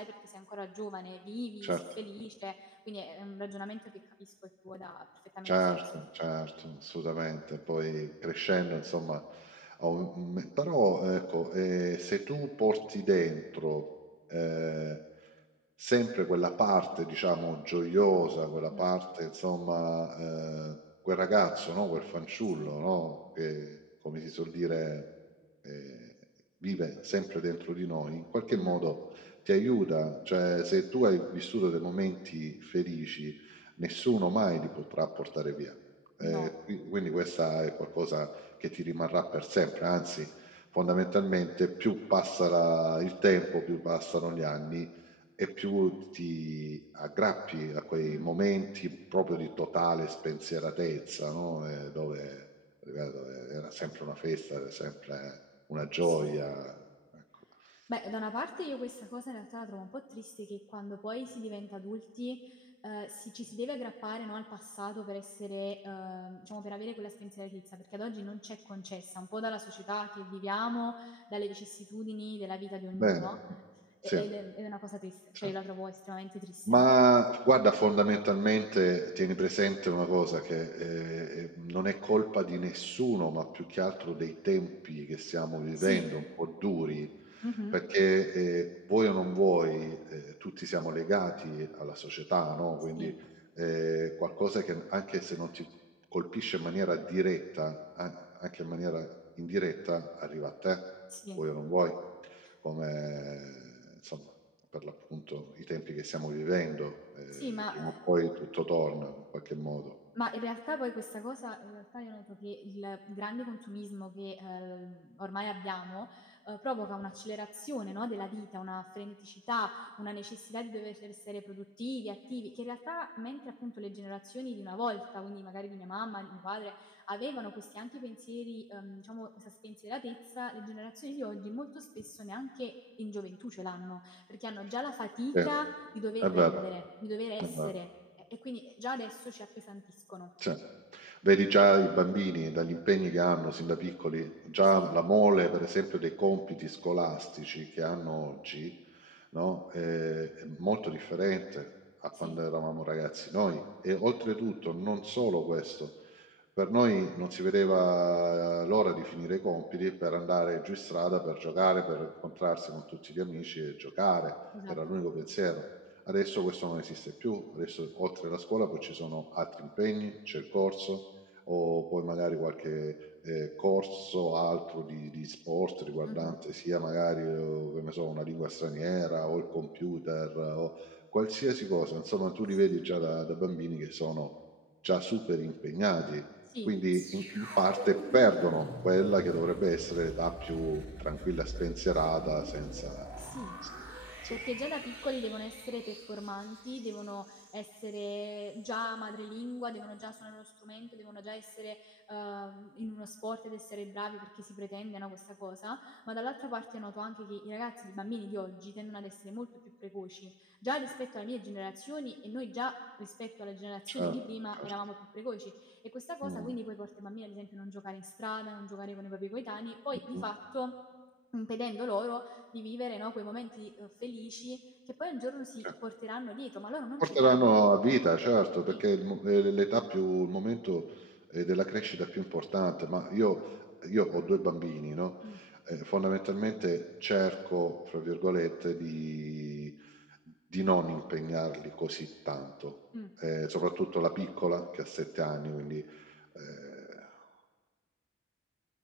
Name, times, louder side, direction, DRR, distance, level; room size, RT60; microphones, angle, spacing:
voice 1, 0.0-1.7 2.0-3.8 4.2-5.1 5.3-5.8 18.7-18.9 22.6-22.7 28.5-28.8 36.2-36.5 48.0-48.3 56.0-56.3 57.9-73.4 74.0-76.9 85.7-86.0 87.4-87.7 93.0-93.1 101.1-101.4 102.4-102.6 107.3-108.0 110.1-135.7 135.9-137.9 138.3-139.8 140.1-140.3 144.7-144.8 152.1-152.4 164.5-165.0 176.0-176.4 182.6-182.8 186.5-186.7 193.2-193.6 194.3-209.5 209.8-220.7 221.3-227.6 228.7-228.8 235.2-235.4 242.9-243.1, left 1 dB, 25° left, 6 dB, 0.9 m, -40 dB
voice 2, 5.4-13.8 14.3-15.0 15.8-20.8 21.0-23.8 24.0-25.0 25.6-26.1 26.6-35.8 36.2-52.5 52.8-55.4 55.7-56.8 57.1-57.2 57.6-57.8 73.0-73.3 74.0-74.2 75.4-75.5 76.7-86.2 86.6-87.5 87.7-93.1 93.6-95.7 96.1-100.8 101.3-101.9 102.3-104.2 104.8-107.5 107.8-109.2 109.5-109.9 135.3-135.5 136.2-136.5 137.4-137.7 140.4-140.6 140.9-151.7 152.0-164.3 164.7-165.6 166.1-171.0 171.5-172.9 173.2-184.3 184.8-186.2 186.7-193.0 194.2-194.4 213.9-214.1 214.6-214.7 216.2-216.5 227.0-240.0 240.5-242.7 243.2-247.3, right 2 dB, 45° right, 5 dB, 0.9 m, -31 dB
sound 1, 186.9-198.1 198.4-198.6, right 1 dB, 15° right, 5.2 m, -44 dB
27.0 x 26.5 x 6.0 m, 1.4 s
head